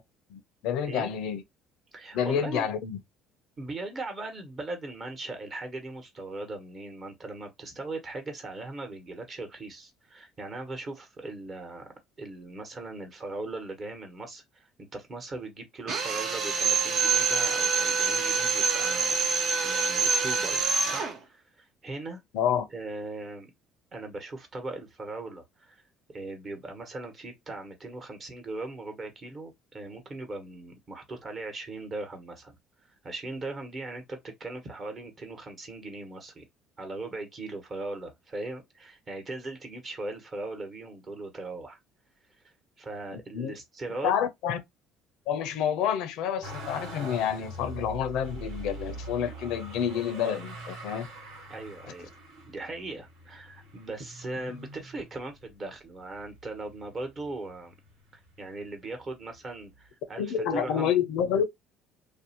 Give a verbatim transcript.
ده بيرجع ايه؟ لإيه؟ ده بيرجع والله لإيه؟ بيرجع بقى لبلد المنشأ، الحاجة دي مستوردة منين؟ ما انت لما بتستورد حاجة سعرها ما بيجيلكش رخيص. يعني انا بشوف ال ال- مثلا الفراولة اللي جاية من مصر، انت في مصر بتجيب كيلو الفراولة ب تلاتين جنيه ده او ب اربعين جنيه، بيبقى يعني سوبر صح. هنا اه. آه انا بشوف طبق الفراولة آه بيبقى مثلا فيه بتاع ميتين وخمسين جرام ربع كيلو، آه ممكن يبقى م- محطوط عليه عشرين درهم مثلا. عشرين درهم دي يعني انت بتتكلم في حوالي ميتين وخمسين جنيه مصري على ربع كيلو فراولة، فاهم؟ يعني تنزل تجيب شوية الفراولة بيهم دول وتروح. بس انت فالاستيراد. عارف يعني، هو مش موضوعنا شويه، بس انت عارف ان يعني فرق العمر ده بيبقى زي ما تقول لك كده الجنيه جنيه بلدي، انت فاهم. ايوه ايوه، دي حقيقة. بس آه، بتفرق كمان في الدخل، ما انت لما برضو آه، يعني اللي بياخد مثلا ألف انا انا درهم. وجهه نظري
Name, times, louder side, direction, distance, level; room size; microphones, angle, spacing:
voice 1, 0.3-1.4 2.1-3.0 22.3-22.7 43.3-43.6 44.0-44.6 45.3-51.1 60.2-61.5, left 8 dB, 70° left, 0.5 m, -28 dB
voice 2, 1.9-2.7 3.6-22.2 22.7-23.5 23.9-25.8 26.1-36.5 36.8-41.8 42.3-44.2 51.5-52.1 52.4-57.7 58.4-61.0, right 2 dB, 40° right, 1.1 m, -39 dB
Drill, 15.9-21.2, right 5 dB, 60° right, 0.7 m, -26 dB
Motor vehicle (road), 46.4-55.5 56.1-57.0 57.2-58.3 59.4-59.5, right 1 dB, 85° right, 1.3 m, -43 dB
2.6 x 2.1 x 2.8 m
supercardioid pair, 75°, 0 cm